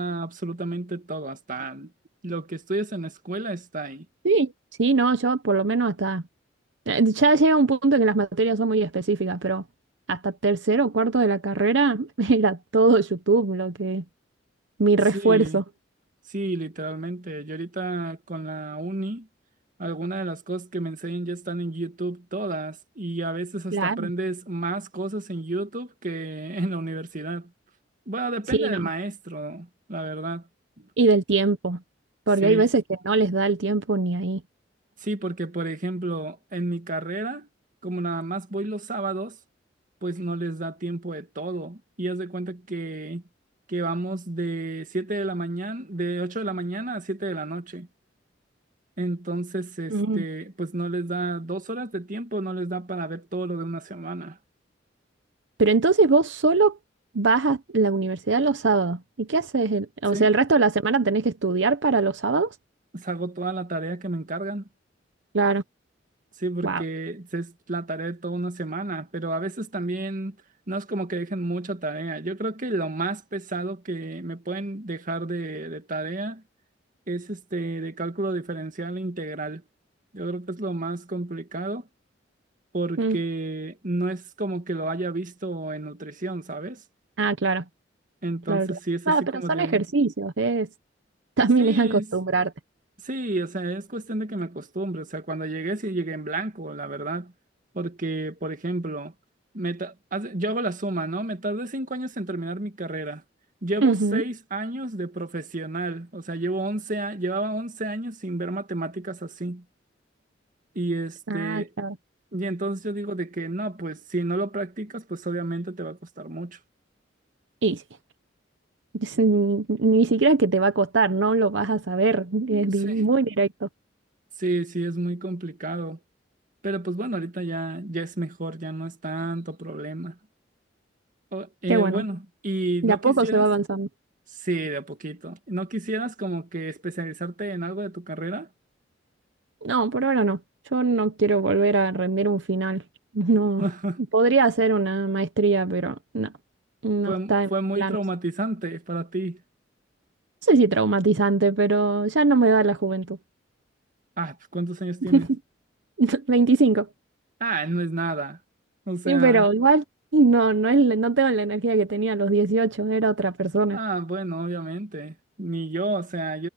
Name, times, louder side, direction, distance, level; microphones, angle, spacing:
voice 1, 0.0-1.9 2.2-4.1 15.1-15.6 16.3-19.3 19.8-27.5 28.1-30.5 30.8-30.9 32.4-32.7 35.0-37.5 37.8-39.4 40.0-43.2 43.7-47.9 49.0-54.4 60.1-60.3 62.9-64.7 66.4-70.4 70.7-76.4 77.1-79.6 80.1-81.9 82.7-86.8 88.2-89.8 91.6-92.1 93.0-97.3 97.7-99.1 99.5-103.2 103.6-109.6 110.8-111.7 112.3-116.6 122.5-123.2 124.4-126.0 126.6-130.2 131.3-133.4 134.3-138.5 143.6-144.0 147.0-149.4 154.2-155.3 157.4-158.4 158.9-159.5 163.7-166.5, right 2 dB, 45° right, 2.0 m, -30 dB
voice 2, 4.8-6.2 6.9-9.6 10.1-14.0 14.8-15.6 23.7-24.1 28.5-28.9 31.0-31.8 32.3-34.4 49.9-50.2 55.6-56.8 57.1-62.5 65.3-65.6 66.6-66.8 83.0-83.2 87.2-87.6 88.5-88.7 89.1-90.7 91.4-92.5 103.8-104.2 111.3-111.9 117.6-117.8 118.9-123.7 131.7-132.0 132.8-133.9 139.6-140.4 140.7-142.8 143.1-143.6 144.1-146.3 146.8-147.5 147.8-148.0 150.4-153.2 155.1-155.3 156.0-156.9 159.0-159.8 160.1-163.8, right 3 dB, 80° right, 0.9 m, -21 dB
head